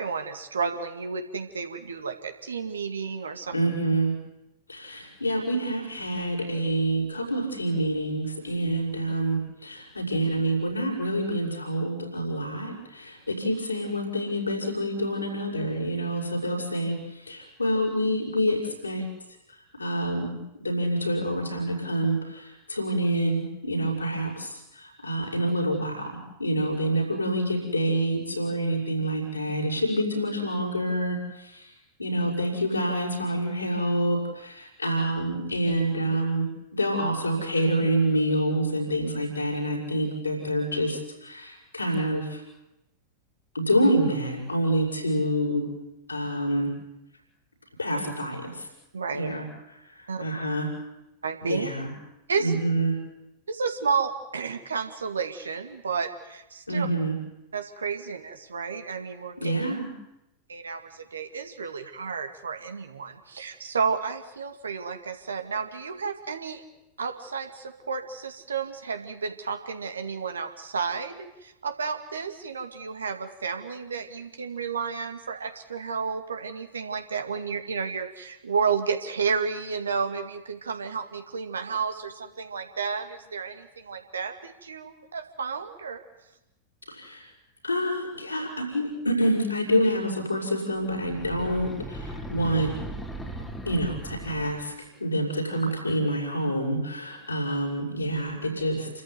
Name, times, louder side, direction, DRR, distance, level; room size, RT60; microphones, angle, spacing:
voice 1, 0.0-3.6 48.9-49.3 50.1-50.2 51.2-51.7 52.3-52.6 53.5-56.9 57.5-59.5 60.5-66.6 67.0-86.0, right 5 dB, 70° right, 7 dB, 2.3 m, -31 dB
voice 2, 3.5-4.1 4.7-19.0 19.8-20.4 20.6-31.7 32.0-42.4 43.5-45.7 46.1-46.7 47.8-48.7 49.1-49.5 50.0-50.7 51.4-51.9 52.4-53.0 56.7-57.2 59.4-59.9 86.9-87.3 87.6-92.8 93.6-94.7 95.0-98.9, right 1 dB, 80° left, -1 dB, 6.5 m, -27 dB
sound 1, 90.8-94.8, equal, 5° left, 2.2 m, -38 dB
29.5 x 14.0 x 9.6 m, 0.90 s
figure-of-eight pair, 90°, 0 cm